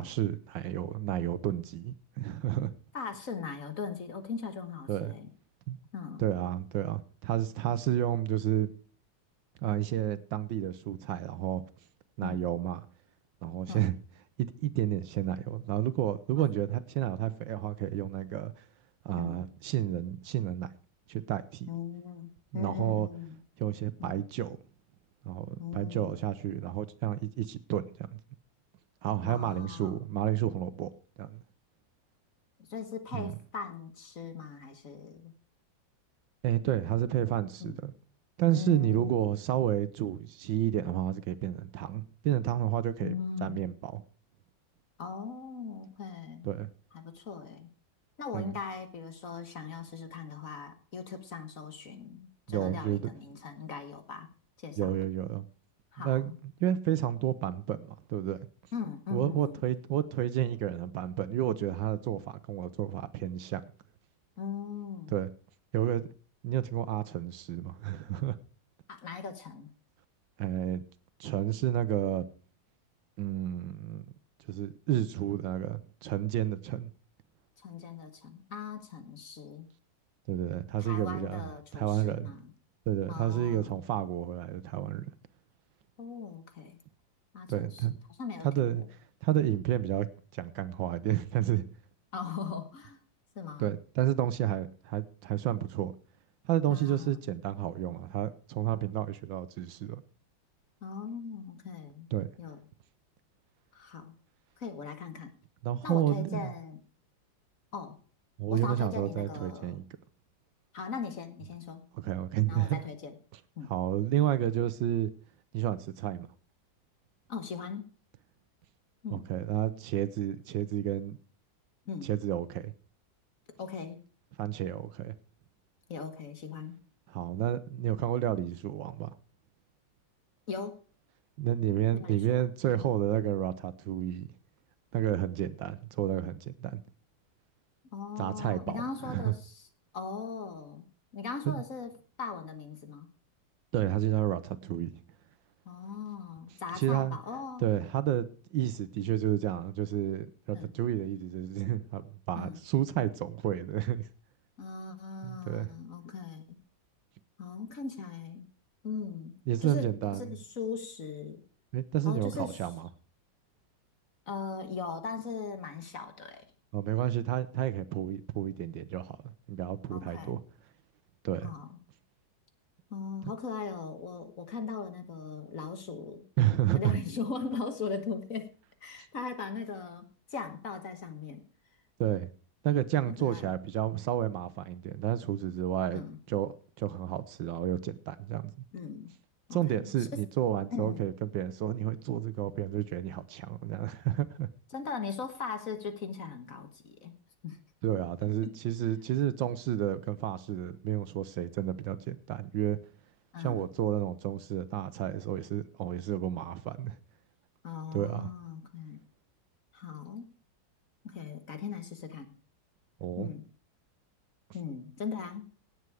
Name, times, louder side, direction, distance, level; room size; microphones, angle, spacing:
voice 1, 0.0-2.7 4.9-5.1 5.7-5.8 6.2-8.7 9.6-11.6 12.2-12.8 13.4-13.9 14.4-18.5 19.0-20.7 21.1-21.7 22.5-23.1 23.6-24.6 25.2-27.8 29.0-30.9 31.2-31.4 33.1-33.3 36.4-37.9 38.4-43.1 43.4-44.0 46.4-46.7 48.3-48.5 52.5-53.0 54.8-55.5 56.0-56.3 56.6-58.4 59.1-63.6 65.1-65.3 65.7-66.1 66.4-68.4 70.4-70.8 71.2-72.2 73.2-74.0 74.5-76.9 80.3-81.4 81.7-82.3 82.9-85.1 87.5-88.0 88.4-88.8 89.2-90.1 90.3-91.6 93.6-95.9 96.5-100.0 102.1-102.3 105.6-106.5 108.4-109.8 111.9-112.8 113.7-115.1 115.5-116.3 119.1-121.2 122.0-122.7 124.4-125.1 127.1-129.1 131.4-134.3 134.9-136.8 138.2-138.8 139.0-139.3 141.5-141.6 143.7-144.9 146.7-147.2 147.6-148.3 148.5-154.0 155.2-155.7 159.5-160.3 161.7-162.9 166.7-170.4 171.2-171.5 176.4-177.0 182.0-182.3 182.6-186.0 186.3-188.5 189.5-194.5 197.8-202.8 203.4-207.0 207.9-208.3 213.0-213.3, right 12 dB, 80° right, 1.4 m, -31 dB
voice 2, 2.9-5.3 5.9-6.2 12.2-12.5 13.7-13.9 16.4-16.5 19.2-19.5 21.7-23.4 24.0-24.2 25.6-26.2 29.2-29.9 32.7-35.3 37.6-37.8 38.5-39.2 43.0-43.7 45.0-46.5 46.9-47.7 48.2-54.3 54.6-54.9 55.9-56.4 58.7-59.6 64.4-65.2 68.9-69.7 77.6-79.7 80.8-82.5 83.1-83.8 86.0-86.8 87.3-87.9 88.2-88.7 92.1-93.0 93.3-93.7 96.7-97.2 100.8-102.1 102.4-102.6 103.7-104.1 104.6-105.3 105.8-106.8 107.7-108.0 108.5-109.8 110.7-111.8 112.5-113.2 113.6-113.7 117.3-117.9 119.0-119.3 121.8-122.1 123.6-124.0 125.9-126.8 130.5-130.8 131.9-132.4 132.8-132.9 137.9-139.7 139.9-140.9 141.1-141.9 142.2-143.1 145.6-147.6 150.5-150.7 152.3-152.6 154.6-156.6 157.4-158.5 158.8-159.4 159.6-161.4 162.0-162.6 164.3-166.5 169.9-170.3 171.4-171.8 172.9-176.2 176.7-178.5 178.8-181.4 183.1-183.5 185.9-186.2 188.7-189.1 189.5-190.2 190.7-191.1 194.7-197.2 197.4-197.6 198.4-198.5 203.3-203.6 207.6-209.0 209.7-210.3 211.0-212.3 213.2-213.5 214.5-215.5, left 5 dB, 45° left, 1.6 m, -39 dB
17.0 x 8.2 x 4.8 m
omnidirectional pair, 2.1 m